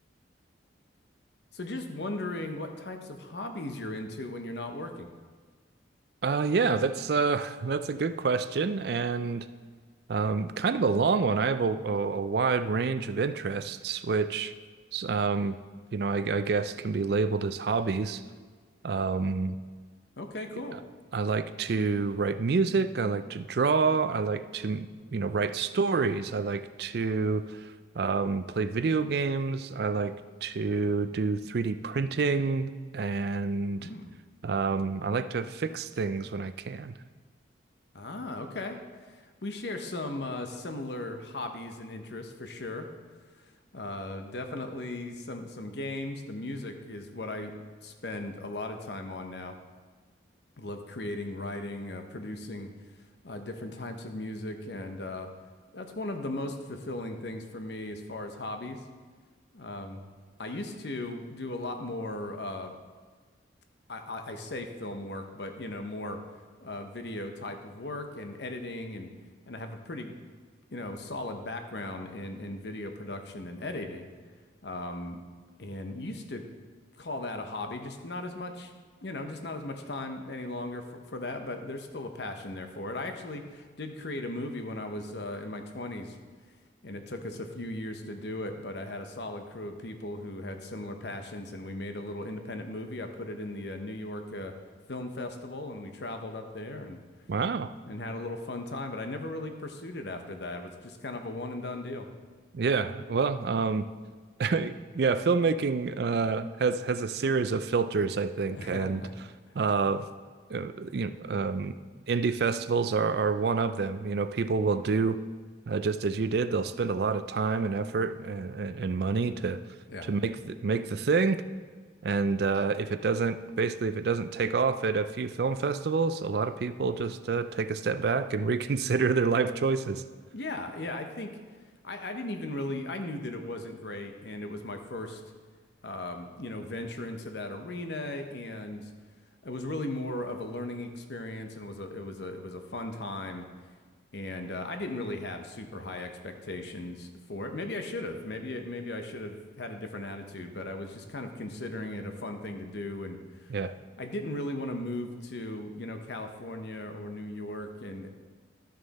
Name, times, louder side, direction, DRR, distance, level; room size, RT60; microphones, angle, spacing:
voice 1, 1.5-5.1 20.2-20.8 33.8-34.2 37.9-42.9 43.7-47.6 47.8-49.6 50.6-52.7 53.2-55.3 55.7-58.8 59.5-60.0 60.4-62.8 63.9-66.2 66.6-69.1 69.5-70.1 70.7-74.1 74.6-75.2 75.6-76.5 77.0-78.7 79.0-86.2 86.8-94.5 94.9-97.0 97.9-102.1 108.5-109.1 119.9-120.1 130.3-131.4 131.8-135.2 135.8-138.9 139.4-143.5 144.1-153.5 154.0-158.1, left 2 dB, 65° left, 6 dB, 0.9 m, -37 dB
voice 2, 6.2-9.5 10.1-14.5 14.9-15.6 15.9-18.2 18.8-19.6 21.1-30.1 30.4-33.9 34.4-36.9 97.3-97.7 102.5-103.8 104.4-109.0 109.6-110.1 110.5-111.7 112.1-115.2 115.7-119.6 120.0-121.4 122.0-130.0 153.5-153.7, right 4 dB, 55° right, 12 dB, 0.4 m, -28 dB
12.5 x 6.5 x 4.1 m, 1.5 s
head